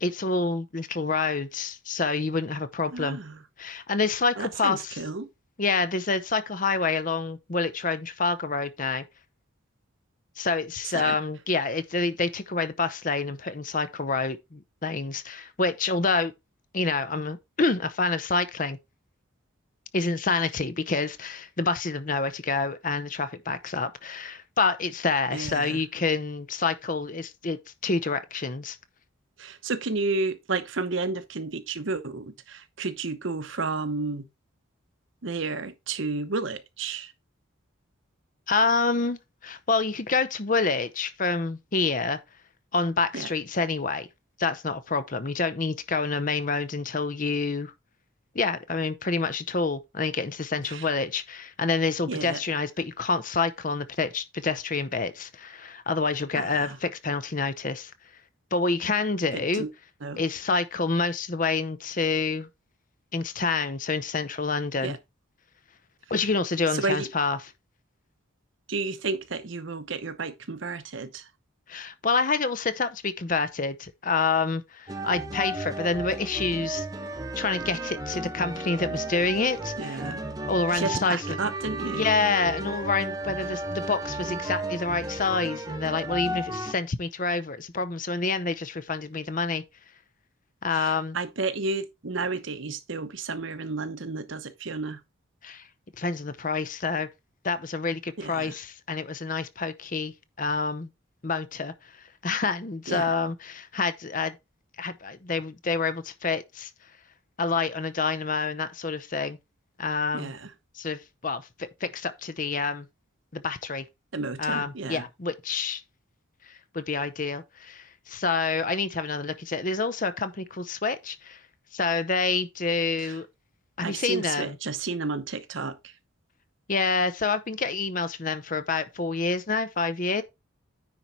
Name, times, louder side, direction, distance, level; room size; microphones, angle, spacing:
voice 1, 0.0-3.2 3.6-5.0 5.6-9.0 10.4-16.3 16.7-18.8 19.9-28.8 38.5-42.2 42.7-44.1 44.4-47.7 48.3-57.9 58.5-59.7 60.2-62.5 63.1-65.0 66.1-67.4 71.7-76.9 77.4-80.0 80.5-81.4 82.0-89.6 90.6-91.2 95.4-95.7 96.0-97.1 97.4-100.9 101.2-101.7 102.2-104.4 104.8-106.7 107.4-109.4 109.8-110.3 110.7-112.9 113.3-113.8 114.4-115.8 116.5-121.4 121.7-123.3 123.8-124.6 126.7-130.2, left 4 dB, 40° left, 0.7 m, -27 dB
voice 2, 2.9-3.4 4.4-5.3 10.9-11.2 25.3-25.8 29.4-34.3 35.2-37.1 43.1-43.3 50.6-50.9 52.1-52.4 56.3-56.8 59.3-59.7 60.0-60.2 64.8-65.0 66.7-67.1 68.7-71.3 79.8-80.2 80.7-82.1 90.7-95.0 98.2-98.5 102.9-103.1 110.1-110.5 114.1-115.1 123.0-123.2 123.8-125.9, right 3 dB, 65° right, 0.9 m, -32 dB
Village Wedding, 74.9-86.7, right 2 dB, 15° right, 0.9 m, -34 dB
9.6 x 4.5 x 4.1 m
head